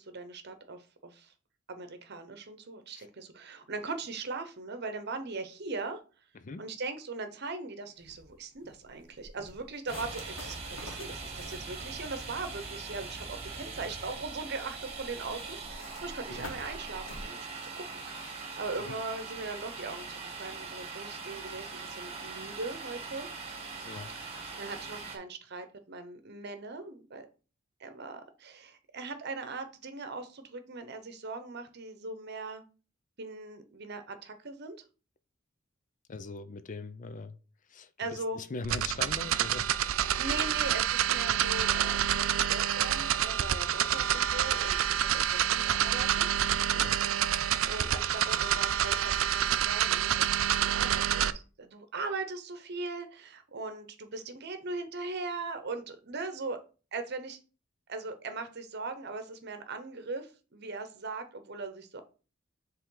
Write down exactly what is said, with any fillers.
so deine Stadt auf auf amerikanisch und so. Und ich denke mir so und dann konnte ich nicht schlafen, ne, weil dann waren die ja hier Mhm. und ich denke so und dann zeigen die das und ich so: „Wo ist denn das eigentlich?“ Also wirklich, da war so: „Wo ist denn das? Ist das jetzt wirklich hier?“ Und das war wirklich hier. Also, ich habe auf die Kennzeichen auch und so geachtet von den Autos und ich konnte nicht einmal einschlafen. Aber Mhm. irgendwann sind mir dann doch die Augen zugefallen. Ich bin durchgehend gewesen, 'n bisschen müde heute. Ja. Dann hatte ich noch 'n kleinen Streit mit meinem Männer, weil er war er hat eine Art, Dinge auszudrücken, wenn er sich Sorgen macht, die so mehr wie 'n wie 'ne Attacke sind. Also, mit dem, äh: „Du bist Also nicht mehr mein Standard“, oder? Ne, ne, es ist mehr so, ähm, wie soll ich sagen, Ja. Und anstatt dass er sagt: „Du arbeitest so viel und du bist dem Geld nur hinterher“ und, ne, so, als wenn ich also, er macht sich Sorgen, aber es ist mehr 'n Angriff, wie er's sagt, obwohl er sich so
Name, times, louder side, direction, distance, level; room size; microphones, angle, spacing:
voice 1, 0.0-1.3 1.7-6.0 6.6-23.3 24.1-27.3 27.8-32.6 33.2-34.8 38.0-38.4 40.0-46.3 47.7-56.6 56.9-57.4 57.9-62.0, right 3 dB, 55° right, 0.9 m, -40 dB
sound 1, 8.0-17.2, left 1 dB, 80° left, 1.6 m, -49 dB
Domestic sounds home sounds, 9.9-25.2, right 4 dB, 30° right, 1.3 m, -42 dB
voice 2, 36.1-37.4 37.7-39.8 46.7-47.0, left 3 dB, 40° left, 0.5 m, -41 dB
sound 2, 38.6-51.3, right 10 dB, 90° right, 0.4 m, -28 dB
7.4 x 3.3 x 3.8 m
head